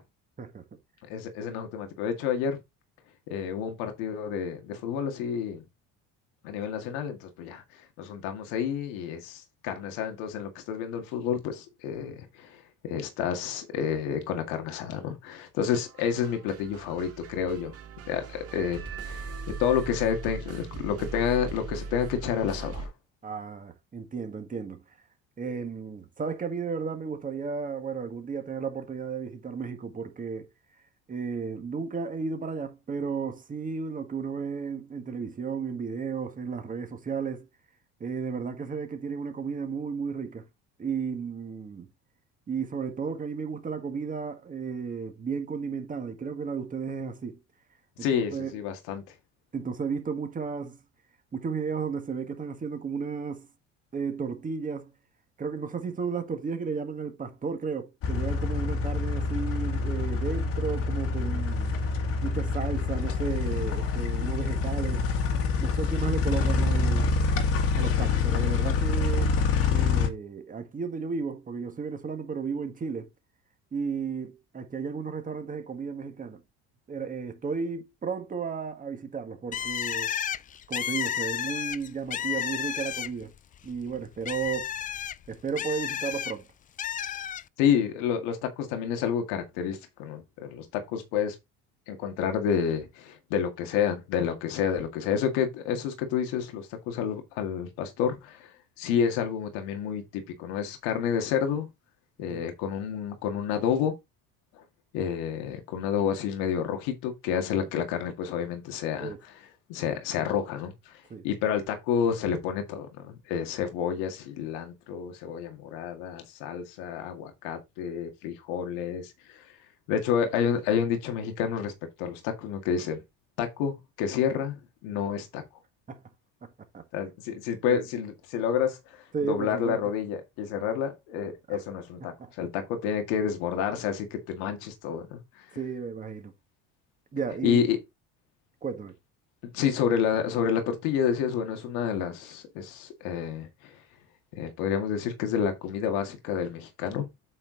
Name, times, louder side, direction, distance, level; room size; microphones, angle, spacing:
voice 1, 1.1-2.6 3.3-5.6 6.4-17.7 18.1-22.9 48.0-49.0 87.6-91.4 91.9-101.7 102.2-103.9 104.5-104.6 104.9-109.1 109.7-119.5 119.9-121.7 122.0-123.0 123.4-124.6 124.8-125.4 126.9-135.5 137.4-137.8 139.5-143.8 144.3-147.1, left 8 dB, 90° left, 2.0 m, -29 dB
sound 1, 15.6-22.9, right 4 dB, 50° right, 3.2 m, -39 dB
voice 2, 23.2-24.8 25.4-30.5 31.1-37.5 38.0-40.5 40.8-41.9 42.5-47.4 48.0-48.5 49.5-50.8 51.3-53.5 53.9-54.9 55.4-61.8 62.2-65.1 65.6-67.1 67.7-69.3 69.6-73.1 73.7-76.4 76.9-80.1 80.7-83.3 83.6-84.7 85.3-86.5 102.2-102.5 107.5-107.7 109.0-109.2 111.1-111.3 125.9-126.0 126.4-126.8 127.7-127.8 129.1-129.8 131.5-131.6 132.0-132.3 135.5-136.3 137.1-137.6 138.6-139.0, right 5 dB, 25° right, 1.8 m, -33 dB
sound 2, 58.0-70.1, left 4 dB, 50° left, 1.9 m, -26 dB
Bird, 79.5-83.4 83.7-86.3 86.8-87.4, left 10 dB, 30° left, 0.4 m, -32 dB
8.6 x 4.6 x 3.9 m
cardioid pair, 115°, 30 cm